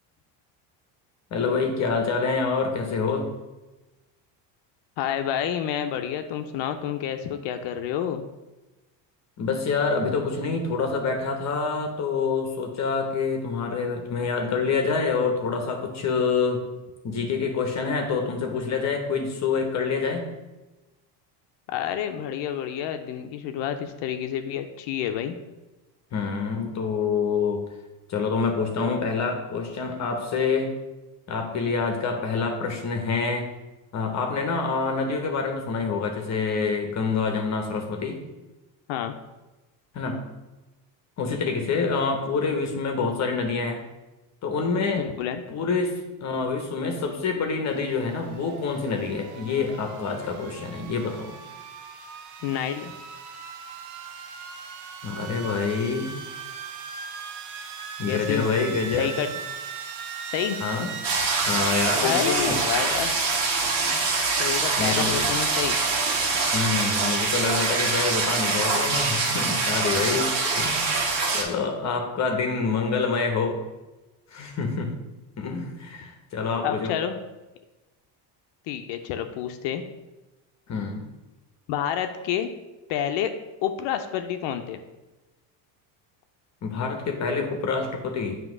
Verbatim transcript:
Hello भाई, क्या हाल चाल है और कैसे हो? हाय भाई, मैं बढ़िया। तुम सुनाओ, तुम कैसे हो, क्या कर रहे हो? बस यार, अभी तो कुछ नहीं, थोड़ा सा बैठा था तो सोचा कि तुम्हारे तुम्हें याद कर लिया जाए और थोड़ा सा कुछ जीके के क्वेश्चन है तो तुमसे पूछ लिया जाए, क्विज शो एक कर लिया जाए। अरे बढ़िया बढ़िया, दिन की शुरुआत इस तरीके से भी अच्छी है भाई। हम्म तो चलो, तो मैं पूछता हूँ पहला क्वेश्चन आपसे। आपके लिए आज का पहला प्रश्न है। अ, आपने ना अ, नदियों के बारे में सुना ही होगा, जैसे गंगा, जमुना, सरस्वती, हाँ। है ना। उसी तरीके से अ, पूरे विश्व में बहुत सारी नदियां हैं, तो उनमें बिल्कुल है। पूरे अ, विश्व में सबसे बड़ी नदी जो है ना, वो कौन सी नदी है? ये आपका आज का क्वेश्चन है, ये बताओ। नाइल। अरे भाई, कैसी? गजब भाई, सही गजब। कट। सही। हाँ हाँ यार, अरे बिल्कुल। वाह, तो ये तो मुझे पहला क्वेश्चन ही सही। हम्म मुझे तो लग रहा था कि मैं बता नहीं पाऊंगा। अरे भाई, चलो, आपका दिन मंगलमय हो। चलो, आप अब पूछो। चलो, ठीक है, चलो पूछते हैं। हम्म भारत के पहले उपराष्ट्रपति कौन थे? भारत के पहले उपराष्ट्रपति?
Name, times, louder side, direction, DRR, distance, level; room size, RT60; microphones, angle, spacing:
voice 1, 1.3-3.3 9.4-16.6 17.0-20.3 26.1-27.7 28.1-30.8 31.3-33.5 33.9-38.2 39.9-40.2 41.2-43.8 44.4-45.1 45.5-51.4 55.0-56.1 58.0-59.2 60.6-60.9 61.4-62.6 64.8-65.2 66.5-73.6 74.3-75.0 75.4-76.9 80.7-81.1 86.6-88.4, left 4 dB, 35° left, 4 dB, 0.9 m, -26 dB
voice 2, 5.0-8.2 21.7-25.4 38.9-39.1 45.0-45.4 52.4-52.9 58.1-58.5 58.9-59.3 60.3-60.6 62.0-63.1 64.4-65.8 76.6-77.2 78.7-79.8 81.7-82.5 82.9-83.3 83.6-84.8, left 10 dB, 60° left, 7 dB, 0.7 m, -29 dB
sound 1, 47.6-61.8, right 6 dB, 40° right, 0.6 m, -39 dB
sound 2, 61.0-71.4, right 4 dB, 65° right, 1.6 m, -24 dB
7.5 x 3.0 x 6.0 m, 1.1 s
cardioid pair, 145°, 49 cm